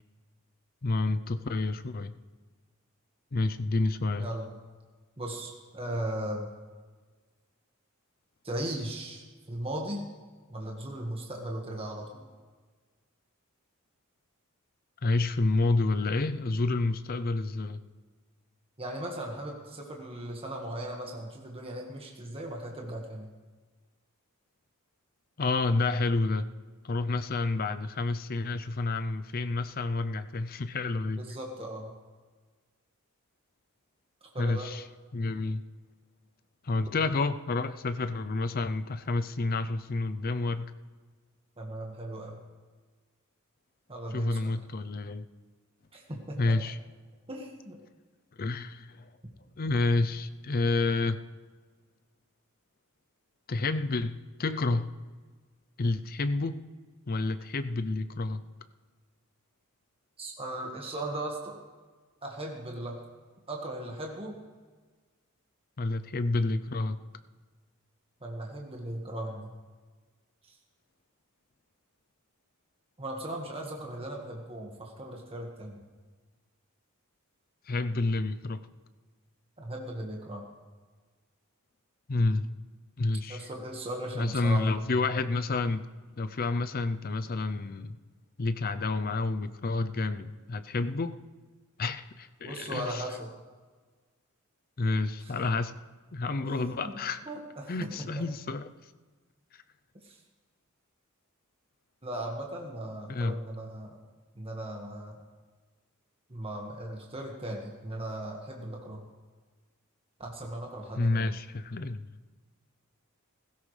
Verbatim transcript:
منطقية شوية. ماشي، اديني سؤال. يلا بص، آه تعيش في الماضي ولا تزور المستقبل وترجع على طول؟ أعيش في الماضي ولا إيه؟ أزور المستقبل إزاي؟ يعني مثلا حابب تسافر لسنة معينة مثلا تشوف الدنيا هناك مشيت ازاي وبعد كده ترجع تاني. آه ده حلو ده. أروح مثلا بعد خمس سنين أشوف أنا عامل فين مثلا وأرجع تاني. حلوة دي. بالظبط اه. اختار لي بقى. ماشي جميل. أنا قلت لك أهو هروح أسافر مثلا بتاع خمس سنين عشر سنين قدام وأرجع. تمام حلو قوي. يلا شوف اديني أنا سؤال. مت ولا إيه. ماشي. ماشي أه... تحب تكره اللي تحبه ولا تحب اللي يكرهك؟ السؤال السؤال ده بس، احب اللي اكره اللي احبه ولا تحب اللي يكرهك؟ ولا احب اللي يكرهني؟ هو انا بصراحة مش عايز اكره اللي انا بحبه فاختار الاختيار التاني. تحب اللي بيكرهك. احب اللي بيكرهني. مم. ماشي. بس ده السؤال رخم مثلا لو بصراحة. في واحد مثلا لو في واحد مثلا انت مثلا ليك عداوة معاه وبيكرهك جامد هتحبه؟ بصوا على حسب. ماشي على حسب. يا عم روح بقى. اسأل السؤال. لا عامة اختار ان انا ان انا ما ما- الاختيار التاني ان انا احب اللي اكرهه احسن من ان انا اكره حد كمان. ماشي حلو.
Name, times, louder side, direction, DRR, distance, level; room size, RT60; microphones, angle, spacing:
voice 1, 0.8-2.2 3.3-4.3 15.0-17.8 25.4-26.4 26.8-31.2 34.4-34.8 35.1-35.6 36.6-40.7 44.1-45.3 46.4-46.8 48.4-49.1 49.6-51.2 53.5-54.9 55.8-56.7 57.1-58.4 65.8-67.0 77.7-78.6 82.1-82.5 83.0-83.4 84.1-85.8 86.2-88.0 88.4-91.2 91.8-93.0 94.8-95.8 96.1-97.2 97.7-98.7 103.1-103.4 111.0-112.0, left 3 dB, 40° left, 11 dB, 0.5 m, -29 dB
voice 2, 4.2-4.5 5.2-6.5 8.4-10.0 10.5-12.3 18.8-23.3 31.1-31.9 34.2-34.7 41.6-42.4 43.9-44.6 45.9-46.6 47.3-47.8 60.2-61.6 62.2-63.0 63.5-64.3 68.2-69.5 70.5-70.6 73.0-75.8 79.6-80.5 83.3-84.8 92.4-93.3 95.2-95.3 96.4-97.0 97.2-98.2 100.0-100.2 102.0-104.0 104.3-105.2 106.3-109.0 110.2-111.3, right 1 dB, 25° right, 0 dB, 1.6 m, -37 dB
17.0 x 16.0 x 3.3 m, 1.4 s
head